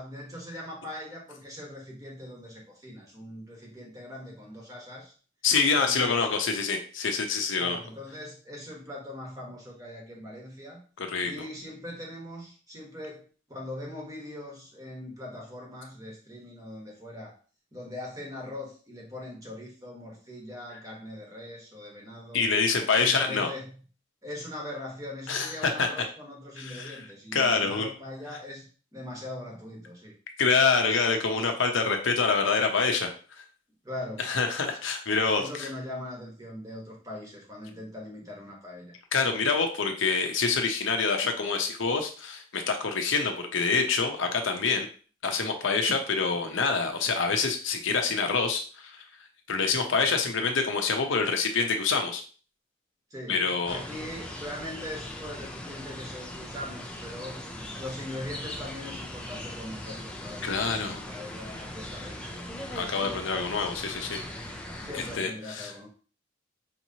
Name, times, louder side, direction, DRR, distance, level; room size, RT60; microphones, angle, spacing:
voice 1, 0.0-5.1 5.8-6.4 7.6-10.8 11.2-17.4 17.7-22.5 22.9-23.8 24.2-30.1 33.8-34.3 35.3-39.0 53.1-57.4 57.7-62.5 64.8-65.9, left 1 dB, 15° right, -2 dB, 1.1 m, -41 dB
voice 2, 5.4-7.8 11.0-11.3 22.3-23.5 25.3-25.5 25.8-25.9 26.6-27.0 27.3-27.9 30.4-33.1 33.4-33.5 34.2-35.7 39.1-44.9 45.2-49.0 49.5-52.2 53.3-53.8 60.4-61.0 62.8-64.2 64.9-65.7, left 4 dB, 80° left, 4 dB, 0.7 m, -26 dB
sound 1, 53.7-65.2, left 1 dB, 5° left, 0.4 m, -40 dB
5.1 x 3.0 x 2.8 m, 0.39 s
head